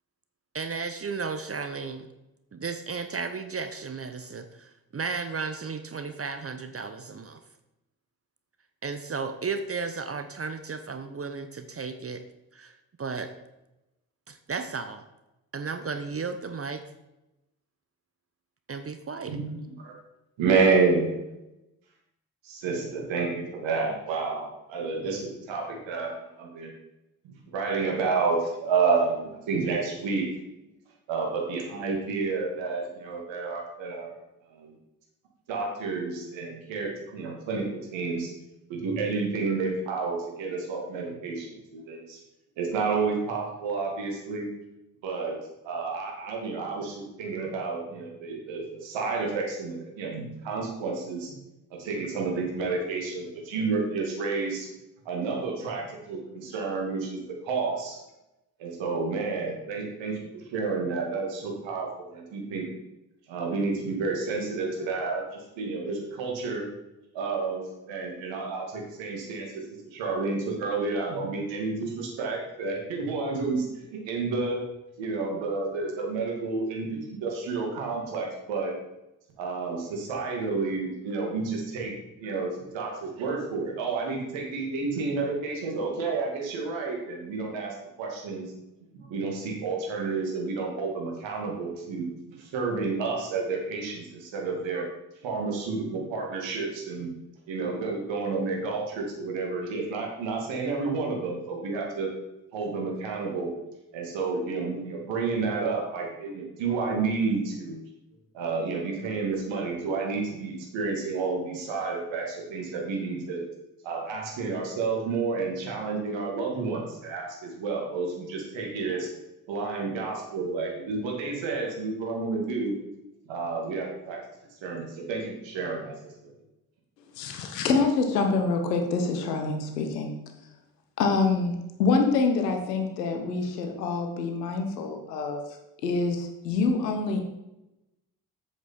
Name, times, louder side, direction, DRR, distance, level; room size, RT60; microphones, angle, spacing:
voice 1, 0.5-2.1 2.5-7.4 8.8-12.2 12.5-13.3 14.3-15.0 15.5-16.8 18.7-19.4, right 5 dB, 30° right, 8 dB, 0.8 m, -34 dB
voice 2, 20.4-21.2 22.4-26.7 27.2-30.3 31.1-34.2 34.5-34.7 35.5-38.3 38.7-42.2 42.6-44.5 45.0-45.4 45.6-51.3 51.8-54.7 55.1-58.0 58.6-62.7 63.3-66.7 67.1-69.7 69.9-73.7 73.9-74.6 75.0-78.7 79.4-81.9 82.2-88.5 88.9-94.9 95.2-97.1 97.5-102.1 102.5-103.5 103.9-107.8 108.3-113.4 113.8-119.1 119.5-122.7 123.3-124.2 124.6-125.9, right 4 dB, 70° right, 0 dB, 2.4 m, -30 dB
voice 3, 127.1-130.1 131.0-131.5 131.8-135.4 135.8-137.2, left 4 dB, 90° left, 5 dB, 1.1 m, -26 dB
8.2 x 7.6 x 4.3 m, 0.93 s
hypercardioid pair, 40°, 47 cm